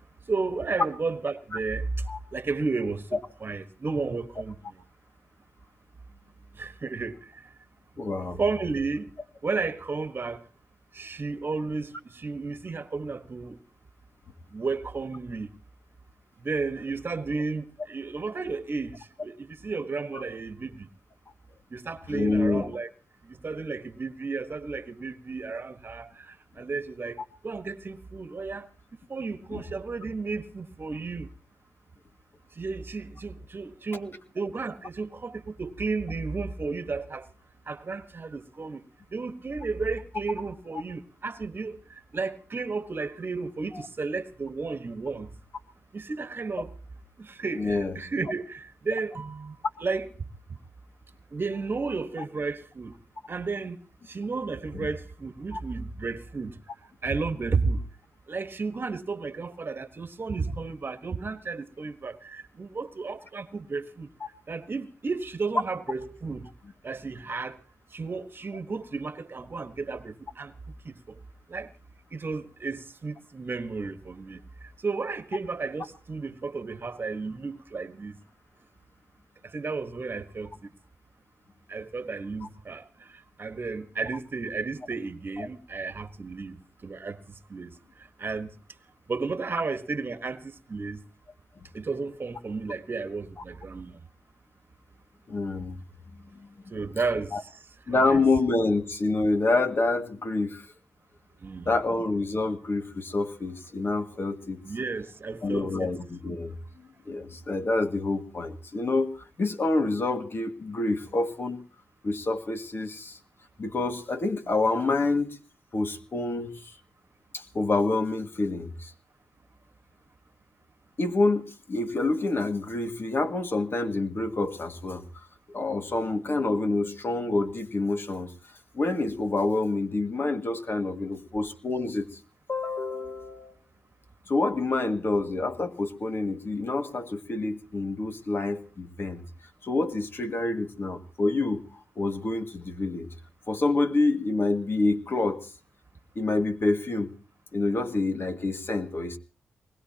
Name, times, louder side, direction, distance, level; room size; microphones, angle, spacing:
voice 1, 0.3-4.8 6.6-7.4 8.4-9.1 9.4-10.4 10.9-13.6 14.5-15.5 16.4-20.9 21.7-22.9 23.2-28.7 29.1-31.3 32.6-37.3 37.7-38.8 39.1-45.3 45.9-46.7 47.2-49.5 49.8-50.1 51.3-53.0 53.3-53.8 54.1-56.6 57.0-57.8 58.3-64.1 64.5-66.5 66.8-67.6 67.9-70.5 70.8-71.1 71.5-71.7 72.1-78.2 79.4-80.7 81.7-87.7 88.2-88.5 89.1-91.0 91.7-94.0 96.7-97.6 97.9-98.2 101.4-101.7 104.6-105.9, right 4 dB, 45° right, 1.4 m, -33 dB
voice 2, 8.0-8.4 20.1-20.2 22.1-22.7 29.5-29.6 43.7-43.8 47.6-47.9 54.7-54.9 55.5-55.6 85.4-85.5 95.3-95.8 96.3-96.5 97.3-97.4 97.9-100.7 101.7-104.6 105.4-111.7 112.0-113.2 113.6-115.4 115.7-116.7 117.3-118.9 121.0-125.0 125.5-128.3 128.7-132.1 132.5-133.5 134.3-139.2 139.6-143.1 143.5-145.5 146.2-147.1 147.5-149.2, left 2 dB, 45° left, 2.0 m, -27 dB
23.5 x 20.5 x 2.9 m
cardioid pair, 55°, 5 cm